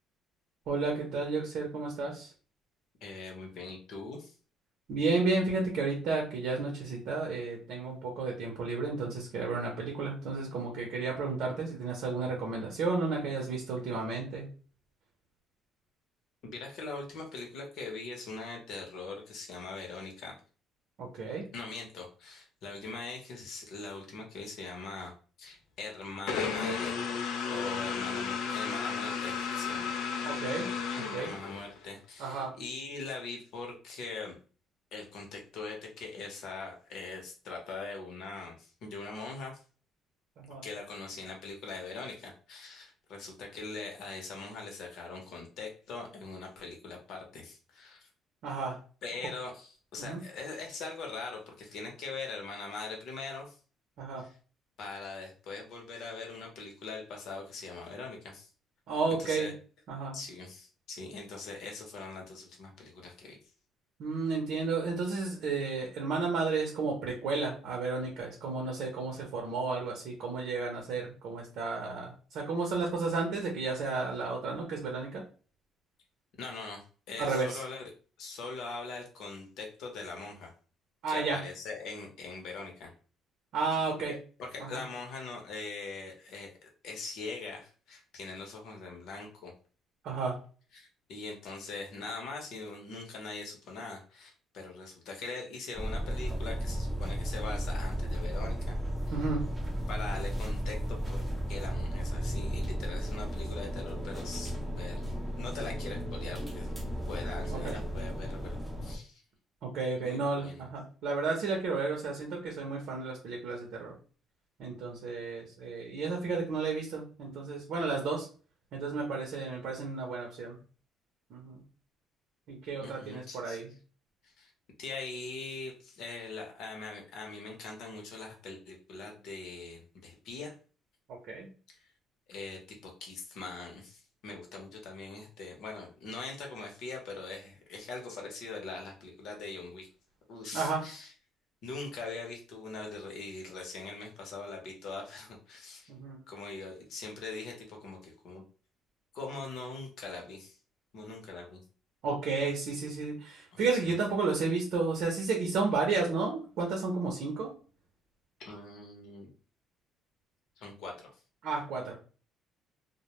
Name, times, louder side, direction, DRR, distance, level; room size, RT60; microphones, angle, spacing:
voice 1, 0.7-2.3 4.9-14.5 21.0-21.5 30.2-30.7 31.1-31.3 32.2-32.5 40.4-40.6 48.4-48.8 50.0-50.2 54.0-54.2 58.9-59.5 59.9-60.1 64.0-75.2 77.2-77.6 81.0-81.4 83.5-84.1 84.6-84.8 90.0-90.4 99.1-99.4 107.5-107.8 109.6-113.9 114.6-118.3 118.7-120.6 121.3-121.6 122.5-123.7 131.3-131.5 140.5-140.8 145.9-146.2 152.0-157.5 161.4-161.9, right 4 dB, 70° right, 0 dB, 0.7 m, -32 dB
voice 2, 3.0-4.3 16.4-20.3 21.5-25.1 25.4-26.9 27.5-29.9 31.2-34.4 34.9-39.6 40.6-48.1 49.0-53.6 54.2-54.4 54.8-58.5 59.2-59.5 60.1-63.4 76.4-77.9 78.2-80.5 81.1-82.9 83.7-83.8 84.4-89.5 90.7-98.8 99.1-99.3 99.9-105.0 105.4-106.7 107.1-109.2 109.9-110.7 122.8-123.6 124.2-124.5 124.8-130.5 132.3-139.9 140.3-141.1 141.6-145.9 146.3-148.4 149.1-150.6 150.9-151.6 153.5-153.9 158.4-159.3 160.6-161.1, left 3 dB, 70° left, 1 dB, 0.9 m, -42 dB
Mini blender, 26.3-31.9, left 6 dB, 85° left, 0.4 m, -33 dB
sound 1, 95.7-109.0, equal, 5° right, 0.6 m, -34 dB
2.2 x 2.2 x 3.0 m, 0.38 s
cardioid pair, 130°, 0 cm